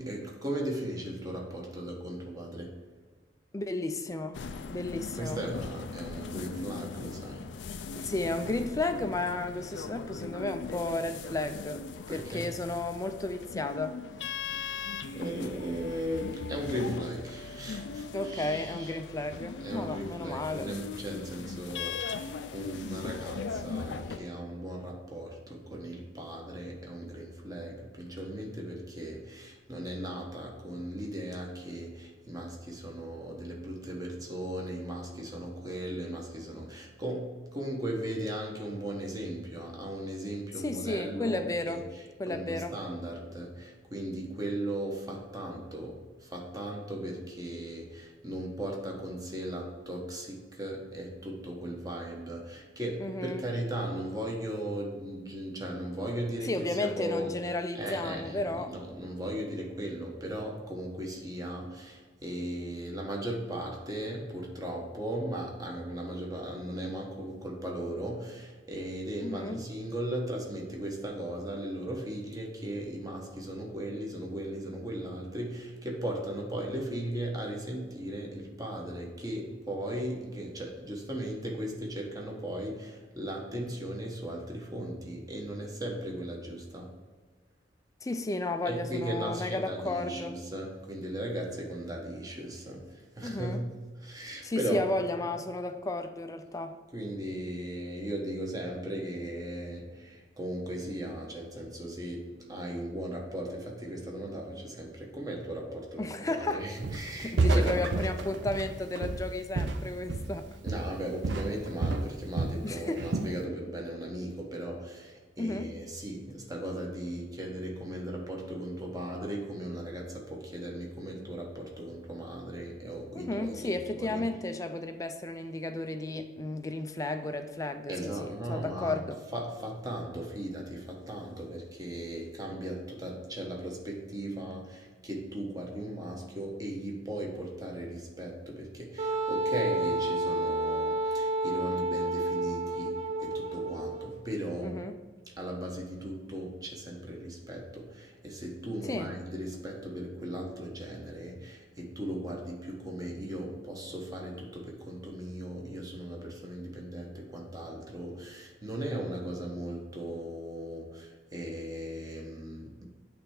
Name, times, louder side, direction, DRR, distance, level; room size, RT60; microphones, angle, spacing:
voice 1, 0.0-2.7 5.2-7.5 12.1-12.4 14.5-14.8 15.1-18.9 19.6-41.8 42.3-57.4 57.7-86.9 88.6-92.8 93.2-94.9 96.9-107.8 110.6-124.2 127.9-129.0 129.3-142.9 143.2-144.8 145.4-162.9, right 1 dB, 20° right, 0 dB, 1.2 m, -37 dB
voice 2, 3.5-5.4 7.9-14.0 18.1-20.7 40.6-41.9 42.2-42.8 53.0-53.4 56.4-58.7 69.2-69.7 88.0-90.4 93.2-93.6 94.4-96.8 106.0-106.6 107.2-110.5 112.6-113.0 115.4-115.7 123.1-129.2 144.6-145.0 148.8-149.1, left 2 dB, 20° left, 8 dB, 0.4 m, -33 dB
sound 1, 4.3-24.2, left 5 dB, 80° left, 0.4 m, -39 dB
Walk footsteps, 106.8-107.1 107.4-110.4 110.7-111.0 111.2-112.6 113.0-113.4, right 2 dB, 80° right, 0.6 m, -29 dB
Wind instrument woodwind instrument, 139.0-144.1, right 2 dB, 40° right, 0.6 m, -30 dB
8.4 x 3.4 x 4.8 m, 1.4 s
head